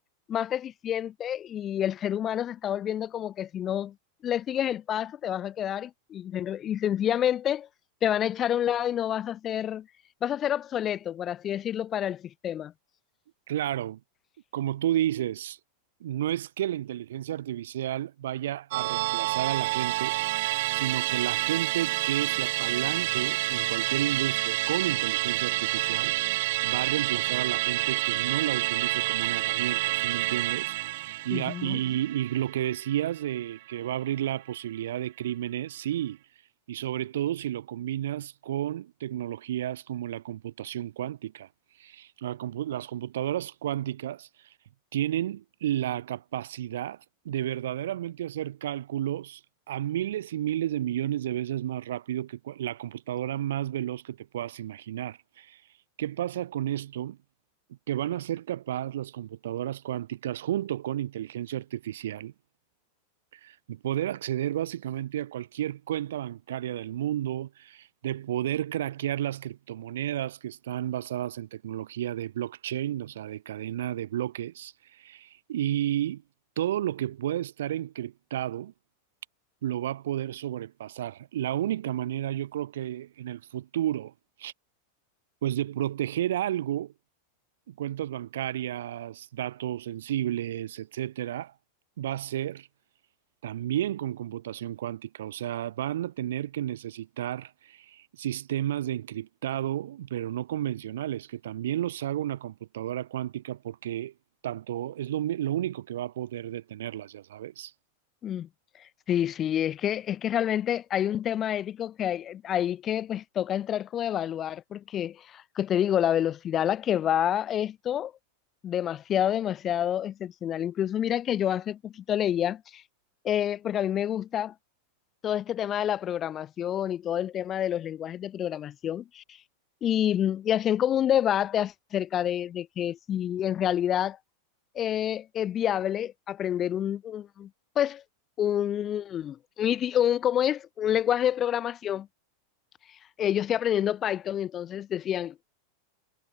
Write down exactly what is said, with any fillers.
más eficiente y el ser humano se está volviendo como que si no le sigues el paso te vas a quedar y, y, y sencillamente te van a echar a un lado y no vas a ser, vas a ser obsoleto, por así decirlo, para el sistema. Claro, como tú dices, no es que la inteligencia artificial vaya a reemplazar a la gente, sino que la gente que se apalanque en cualquier industria con inteligencia artificial va a reemplazar a la gente que no la utilice como una herramienta, ¿sí me entiendes? Y, a, y, y lo que decías de que va a abrir la posibilidad de crímenes, sí, y sobre todo si lo combinas con tecnologías como la computación cuántica. La compu- las computadoras cuánticas tienen la capacidad de verdaderamente hacer cálculos a miles y miles de millones de veces más rápido que cua- la computadora más veloz que te puedas imaginar. ¿Qué pasa con esto? Que van a ser capaces las computadoras cuánticas junto con inteligencia artificial de poder acceder básicamente a cualquier cuenta bancaria del mundo, de poder craquear las criptomonedas que están basadas en tecnología de blockchain, o sea, de cadena de bloques, y todo lo que puede estar encriptado lo va a poder sobrepasar. La única manera, yo creo que en el futuro, pues de proteger algo, cuentas bancarias, datos sensibles, etcétera, va a ser también con computación cuántica. O sea, van a tener que necesitar sistemas de encriptado, pero no convencionales, que también los haga una computadora cuántica porque tanto es lo, lo único que va a poder detenerlas, ya sabes. Mm. Sí, sí, es que, es que realmente hay un tema ético que hay, ahí que pues toca entrar como a evaluar porque, que te digo, la velocidad a la que va esto, demasiado, demasiado excepcional. Incluso mira que yo hace poquito leía, eh, porque a mí me gusta todo este tema de la programación y todo el tema de los lenguajes de programación, y, y hacían como un debate acerca de, de que si en realidad eh, es viable aprender un, un, pues, un, un, idi- un- ¿cómo es? Un lenguaje de programación. Eh, yo estoy aprendiendo Python, entonces decían,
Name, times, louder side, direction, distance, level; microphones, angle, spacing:
voice 1, 0.3-3.9 4.2-7.7 8.0-9.9 10.2-12.7 31.3-31.8 108.2-108.5 109.1-118.1 118.6-122.8 123.2-124.5 125.2-129.4 129.8-134.2 134.7-137.5 137.8-138.0 138.4-142.1 143.2-145.5, left 10 dB, 20° left, 1.0 m, -28 dB
voice 2, 13.5-14.0 14.5-15.6 16.0-26.1 26.6-36.2 36.7-41.5 41.8-44.5 44.9-49.4 49.7-55.6 56.0-57.2 57.9-62.3 63.4-76.2 76.6-78.7 79.6-84.1 84.4-84.5 85.4-86.9 87.7-91.5 92.0-92.7 93.4-104.1 104.4-107.7, right 12 dB, 80° right, 4.2 m, -32 dB
Musical instrument, 18.7-33.4 33.7-33.8, right 19 dB, 55° right, 0.9 m, -28 dB
supercardioid pair, 165°, 0 cm